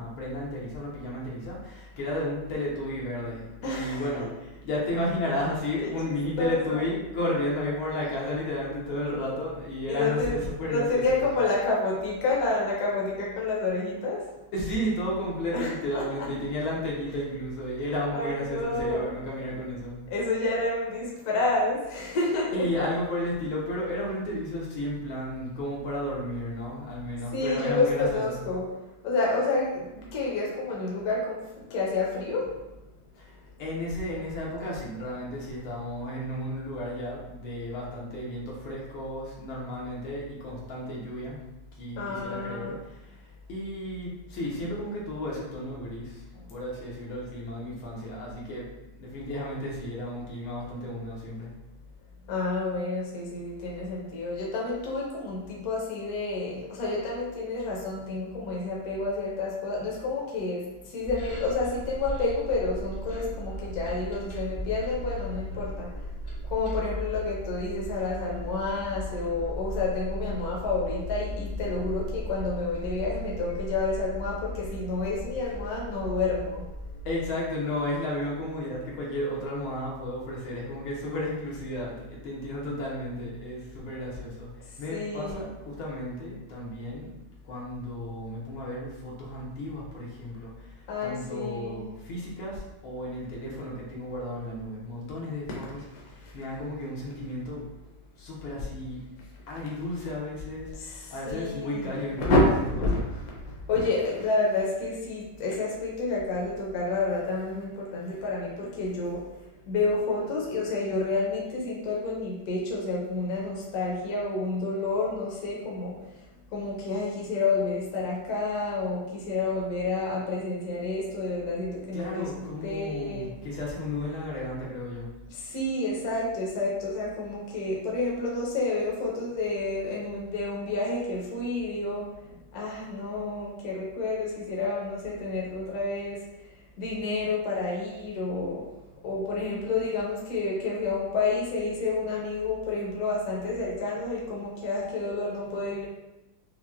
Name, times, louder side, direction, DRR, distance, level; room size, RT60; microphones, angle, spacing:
voice 1, 0.0-4.3 4.6-11.2 14.5-20.0 22.5-28.4 33.2-41.4 41.8-48.7 49.0-51.5 77.0-87.2 87.4-90.7 91.0-97.7 98.2-99.0 99.5-102.4 102.9-103.0 121.9-125.1, left 1 dB, 80° left, -4 dB, 1.7 m, -33 dB
voice 2, 3.6-4.2 5.8-6.8 9.9-14.3 15.5-16.3 18.1-19.1 20.1-22.7 27.3-28.7 29.0-32.5 42.0-42.8 46.3-46.5 52.3-65.9 66.5-76.6 84.9-85.5 90.9-91.9 96.2-96.4 100.8-109.3 109.7-116.2 116.5-123.3 125.3-136.3 136.8-138.7 139.0-145.9, left 3 dB, 60° left, -3 dB, 1.1 m, -29 dB
sound 1, 61.0-77.3, equal, 45° left, 0.7 m, -37 dB
5.7 x 2.1 x 2.4 m, 0.97 s
omnidirectional pair, 2.2 m